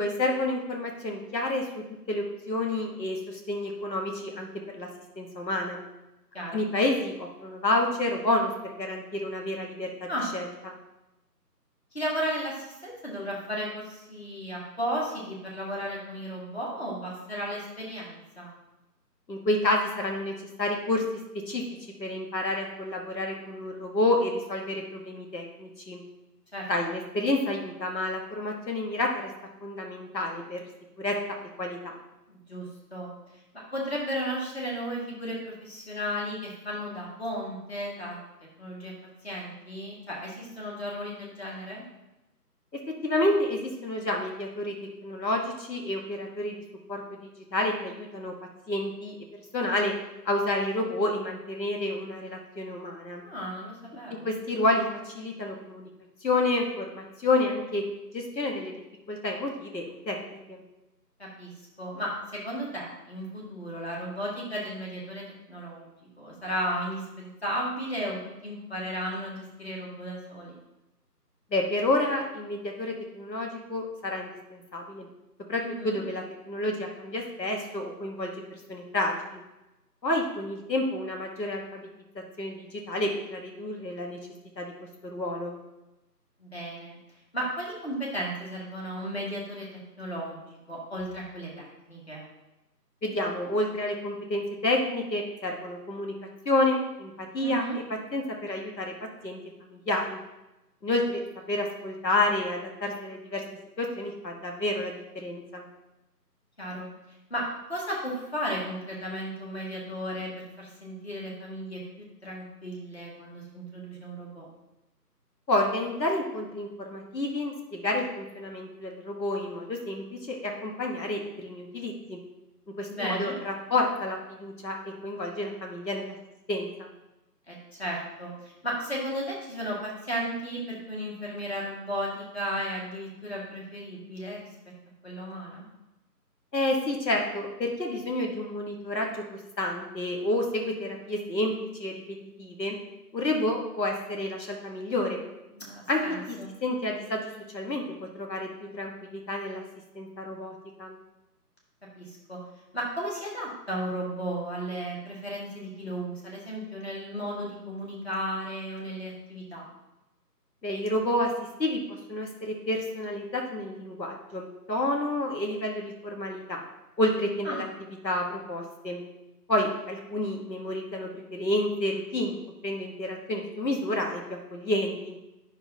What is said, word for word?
Poi servono informazioni chiare su tutte le opzioni e sostegni economici anche per l'assistenza umana. Chiaro. Alcuni paesi offrono voucher o bonus per garantire una vera libertà di Ah, scelta. chi lavora nell'assistenza dovrà fare corsi appositi per lavorare con i robot o basterà l'esperienza? In quei casi saranno necessari corsi specifici per imparare a collaborare con un robot e risolvere problemi tecnici. Certo. Sai, l'esperienza aiuta, ma la formazione mirata resta fondamentale per sicurezza e qualità. Giusto, ma potrebbero nascere nuove figure professionali che fanno da ponte tra tecnologia e pazienti? Cioè, esistono già ruoli del genere? Effettivamente esistono già mediatori tecnologici e operatori di supporto digitale che aiutano pazienti e personale a usare i robot e mantenere una relazione umana. Ah, non lo Tutti sapevo. questi ruoli facilitano comunicazione, formazione e anche gestione delle difficoltà emotive e tecniche. Capisco, ma secondo te in futuro la robotica del mediatore tecnologico sarà indispensabile o tutti impareranno a gestire i robot da soli? Beh, per ora il mediatore tecnologico sarà indispensabile, soprattutto dove la tecnologia cambia spesso o coinvolge persone fragili. Poi, con il tempo, una maggiore alfabetizzazione digitale potrà ridurre la necessità di questo ruolo. Bene, ma quali competenze servono a un mediatore tecnologico oltre a quelle tecniche? Vediamo, oltre alle competenze tecniche, servono comunicazione, empatia e Mhm. pazienza per aiutare pazienti e familiari. Inoltre, saper ascoltare e adattarsi alle diverse situazioni fa davvero la differenza. Chiaro. Ma cosa può fare concretamente un mediatore per far sentire le famiglie più tranquille quando si introduce un robot? Può organizzare incontri informativi, spiegare il funzionamento del robot in modo semplice e accompagnare i primi utilizzi. In questo modo Bene, rafforza la fiducia e coinvolge la famiglia nell'assistenza. è certo. Ma secondo te ci sono pazienti per cui un'infermiera robotica è addirittura preferibile rispetto a quella umana? Eh sì, certo, per chi ha bisogno di un monitoraggio costante o segue terapie semplici e ripetitive, un robot può essere la scelta migliore. Ha Anche chi si senso. sente a disagio socialmente può trovare più tranquillità nell'assistenza robotica. Capisco. Ma come si adatta un robot alle preferenze di chi lo usa, ad esempio nel modo di comunicare o nelle attività? Beh, i robot assistivi possono essere personalizzati nel linguaggio, tono e livello di formalità, oltre che nelle Ah, attività proposte. Poi alcuni memorizzano preferenze, routine, offrendo interazioni su misura e più accoglienti.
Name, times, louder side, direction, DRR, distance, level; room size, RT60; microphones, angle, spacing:
voice 1, 0.0-4.9 5.2-5.8 6.5-9.9 10.3-10.8 19.3-21.0 21.5-21.6 22.0-26.0 26.7-29.3 29.6-30.7 31.0-31.2 31.6-32.0 42.7-44.7 45.0-46.6 46.9-47.0 47.5-48.3 48.7-49.2 49.5-49.9 50.2-53.2 54.2-55.9 56.2-57.8 58.1-58.7 59.1-60.6 71.5-75.1 75.5-79.4 80.0-81.9 82.4-84.2 84.6-84.7 85.0-85.5 93.0-96.1 96.4-97.6 98.1-98.9 99.2-100.2 100.8-103.4 103.8-105.6 115.5-122.2 122.8-126.1 126.5-126.9 136.5-139.2 139.6-141.5 141.8-142.0 142.4-142.8 143.1-145.2 145.9-146.0 146.3-146.4 146.6-147.2 147.5-148.5 148.7-149.6 149.9-151.0 160.6-161.3 161.6-161.8 162.1-166.6 167.0-167.7 168.0-169.0 169.5-172.4 172.6-175.2, left 1 dB, 90° left, 1 dB, 1.4 m, -29 dB
voice 2, 11.9-18.5 26.5-26.7 32.3-33.1 33.7-38.2 38.6-38.9 39.2-41.8 53.2-54.3 61.2-61.5 61.8-65.9 66.2-70.6 75.5-76.0 86.4-87.0 87.3-89.7 90.0-90.4 90.7-92.2 97.4-97.8 106.6-106.9 107.3-114.5 122.9-123.4 127.5-134.5 135.0-135.6 145.5-146.5 152.0-152.4 152.7-159.6 167.4-167.6, equal, 40° left, -4 dB, 1.8 m, -34 dB
9.3 x 5.9 x 2.8 m, 0.97 s
figure-of-eight pair, 175°, 49 cm